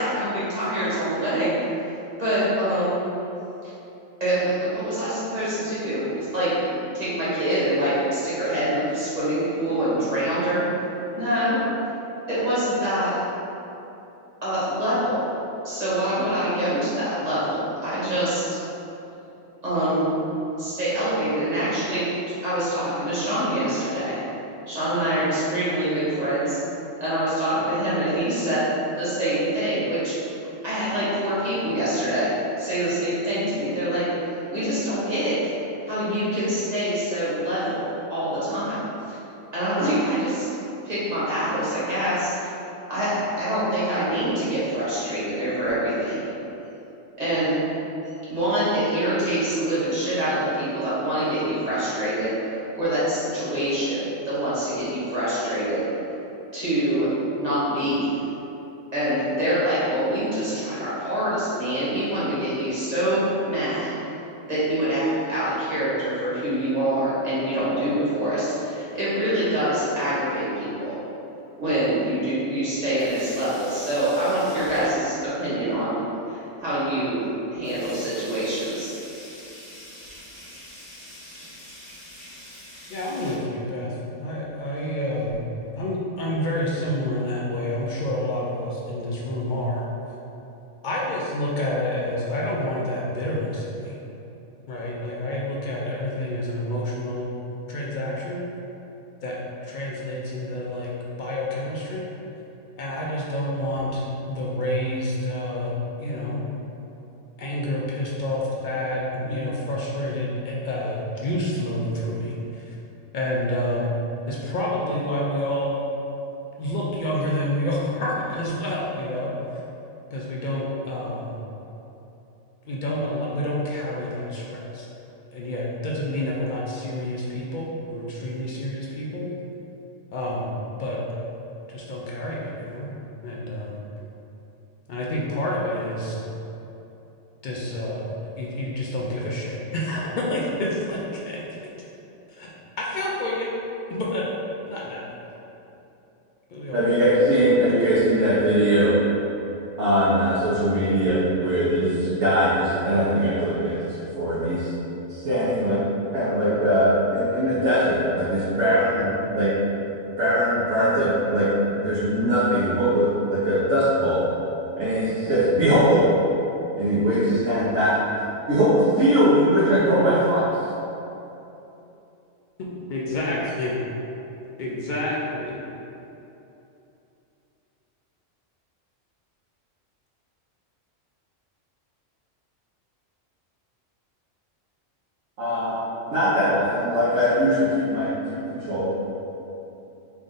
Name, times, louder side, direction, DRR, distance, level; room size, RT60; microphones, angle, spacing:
voice 1, 0.0-1.5 2.2-3.0 4.2-10.6 11.1-11.6 12.3-13.1 14.4-15.2 15.6-18.6 19.6-20.1 20.6-22.2 22.4-24.2 24.7-26.6 27.0-30.1 30.4-32.3 32.6-35.4 35.9-37.8 38.1-39.2 39.5-40.4 40.8-42.5 42.9-46.2 47.2-47.6 48.0-55.8 56.5-57.1 57.4-58.1 58.9-63.9 64.5-70.9 71.6-75.9 76.3-78.9, right 1 dB, 35° right, -11 dB, 1.2 m, -25 dB
sound 1, 72.8-75.2 76.6-76.7 77.1-77.2 77.5-83.4 85.1-85.6, equal, 25° left, 1.5 m, -44 dB
voice 2, 82.9-85.4 85.7-89.9 90.8-94.0 94.7-97.3 97.7-98.4 99.2-99.4 99.6-102.1 102.8-106.4 107.4-112.8 113.1-113.9 114.3-115.8 116.6-119.6 120.1-121.4 122.6-124.9 125.3-129.3 130.1-130.5 130.8-131.0 131.7-132.9 133.2-133.8 134.9-136.2 137.4-141.0 141.3-141.4 142.3-142.5 142.8-143.5 143.9-144.3 144.7-145.2 146.5-147.2 172.6-173.8 174.6-175.6, left 1 dB, 70° left, -4 dB, 0.4 m, -28 dB
voice 3, 146.7-148.9 149.8-154.7 155.1-155.8 156.1-159.1 159.3-159.5 160.2-161.5 161.8-164.2 164.8-166.0 166.8-168.0 168.5-170.4 185.4-185.7 186.1-188.9, equal, 65° right, -9 dB, 1.0 m, -21 dB
3.5 x 2.5 x 3.8 m, 2.9 s
omnidirectional pair, 1.4 m